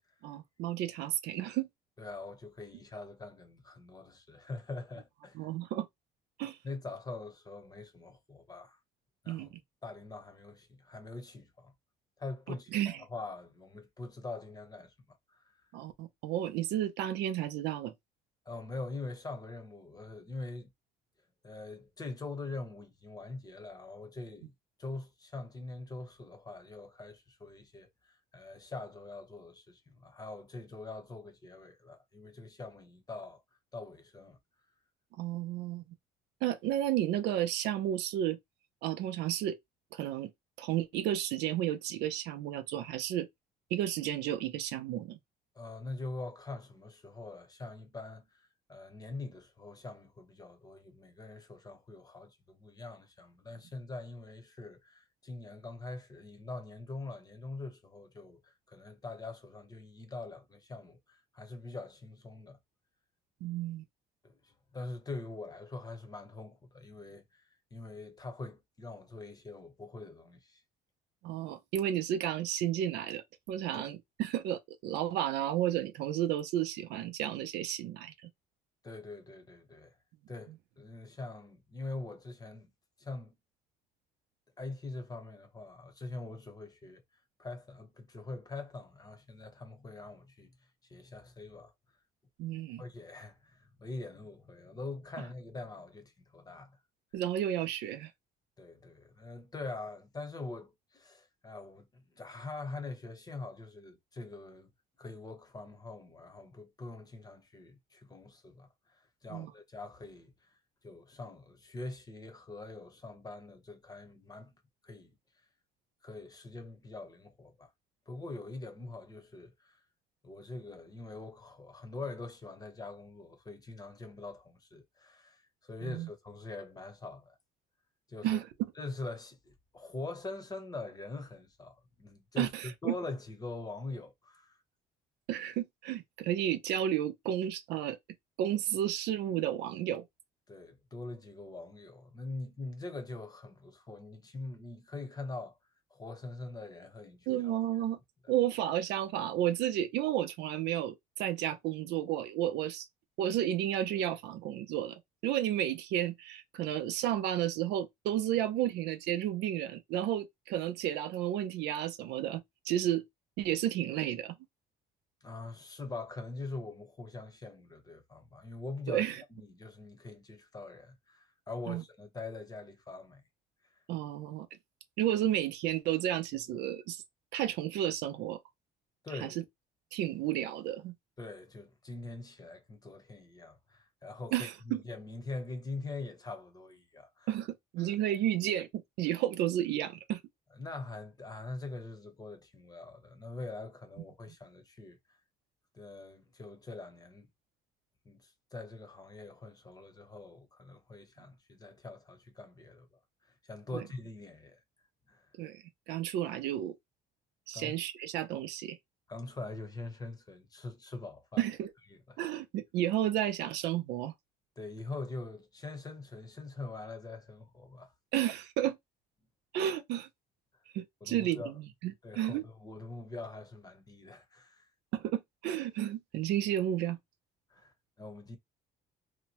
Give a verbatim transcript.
哦，multitasking。对啊，我就可以一下子干很很多的事。哦，那早上的时候没什么活吧，然后嗯大领导还没有醒，还没有起床。他不起床的话，我们不知道今天干什么。哦哦，你是当天才知道的？呃，没有，因为上个任务，呃，因为呃这周的任务已经完结了，然后这周像今天周四的话，就要开始说一些呃下周要做的事情了，还有这周要做个结尾了，因为这个项目已经到到尾声了。哦，那那那你那个项目是呃，通常是可能同一个时间会有几个项目要做，还是一个时间只有一个项目呢？呃，那就要看什么时候了。像一般，呃，年底的时候项目会比较多，有每个人手上会有好几个不一样的项目。但现在因为是今年刚开始，已经到年终了，年终这时候就可能大家手上就一到两个项目，还是比较轻松的。嗯但是对于我来说还是蛮痛苦的，因为因为它会让我做一些我不会的东西。哦，因为你是刚新进来的，通常老板啊或者你同事都是喜欢叫那些新来的。对对对对对对，嗯，像因为我之前像 I T 这方面的话，之前我只会学 Python，呃不只会 Python，然后现在他们会让我去写一下 C 吧，嗯，会写，我一点都不会，我都看着那个代码我就挺头大的。然后又要学。对对，嗯，对啊，但是我，啊，我还还得学，幸好就是这个可以 work from home，然后不不用经常去去公司吧，这样我哦在家可以就上学习和有上班的这个还蛮可以，可以时间比较灵活吧。不过有一点不好就是我这个，因为我很很多人都喜欢在家工作，所以经常见不到同事，所以认识哦的同事也蛮少的。就是认识了新活生生的人很少，嗯，就是多了几个网友。可以交流公呃公司事务的网友。对，多了几个网友，那你你这个就很不错，你起码你可以看到活生生的人和你去聊是吗？天。我反而相反，我自己因为我从来没有在家工作过，我我是我是一定要去药房工作的。如果你每天可能上班的时候都是要不停的接触病人，然后可能解答他们问题啊什么的，其实也是挺累的。啊，是吧？可能就是我们互相羡慕着对方吧，因为我比较羡对，慕你，就是你可以接触到人，而我嗯，只能待在家里发霉。哦、如果是每天都这样，其实太重复的生活还对，是挺无聊的。对，就今天起来跟昨天一样，然后可以预见明天跟今天也差不多一样。已经可以预见以后都是一样的。那还啊，那这个日子过得挺无聊的。那未来可能我会想着去，呃，就这两年，嗯，在这个行业混熟了之后，可能会想去再跳槽去干别的吧，想多对。见一点人。对，刚出来就先刚学一下东西，刚出来就先生存，吃吃饱饭就可以了。以后再想生活。对，以后就先生存，生存完了再生活吧。我的至理名目标，言，对，我的我的目标还是蛮低的。很清晰的目标。那我们今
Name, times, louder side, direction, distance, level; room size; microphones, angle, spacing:
voice 1, 0.2-1.7 5.3-5.9 6.4-6.6 9.3-9.5 12.7-13.0 15.7-17.9 35.2-35.8 36.4-38.4 38.8-39.6 39.9-40.3 40.6-43.3 43.7-45.2 63.4-63.8 71.2-78.3 80.5-80.6 92.4-92.8 97.1-98.1 109.3-109.5 125.8-126.1 128.2-128.5 132.4-132.9 135.3-138.0 138.4-140.0 147.3-148.0 148.3-152.9 153.2-163.0 163.4-164.3 168.9-169.2 171.7-171.8 173.9-174.5 175.0-177.0 177.3-178.4 179.2-179.3 179.9-180.9 184.3-184.8 187.3-190.2 203.7-203.9 205.4-206.7 207.5-208.8 211.4-211.7 212.2-214.1 218.1-218.8 219.5-220.1 220.7-222.5 224.9-227.0, right 12 dB, 85° right, 0.5 m, -32 dB
voice 2, 2.0-5.4 6.6-8.8 9.2-9.5 9.8-11.7 12.2-14.9 15.3-15.5 18.5-20.7 21.4-24.5 24.8-33.4 33.7-34.4 45.6-62.6 64.2-67.4 67.7-70.6 73.7-73.9 78.8-79.9 80.3-82.7 83.0-83.4 84.6-87.0 87.4-90.5 90.9-91.7 92.8-96.8 98.6-104.7 105.0-110.3 110.8-114.6 114.8-115.2 116.0-117.7 118.1-119.8 120.2-127.4 128.1-128.4 128.7-134.6 140.5-145.6 145.9-147.5 148.2-148.3 165.2-173.2 179.0-179.4 181.2-187.3 187.8-188.0 190.5-195.0 195.7-197.3 198.0-202.9 203.4-204.6 205.1-205.2 207.5-207.8 209.1-211.4 212.1-212.3 214.6-217.9 221.0-221.5 222.0-224.7 227.5-228.4, left 3 dB, 20° left, 0.8 m, -44 dB
2.8 x 2.1 x 2.8 m
cardioid pair, 110°, 17 cm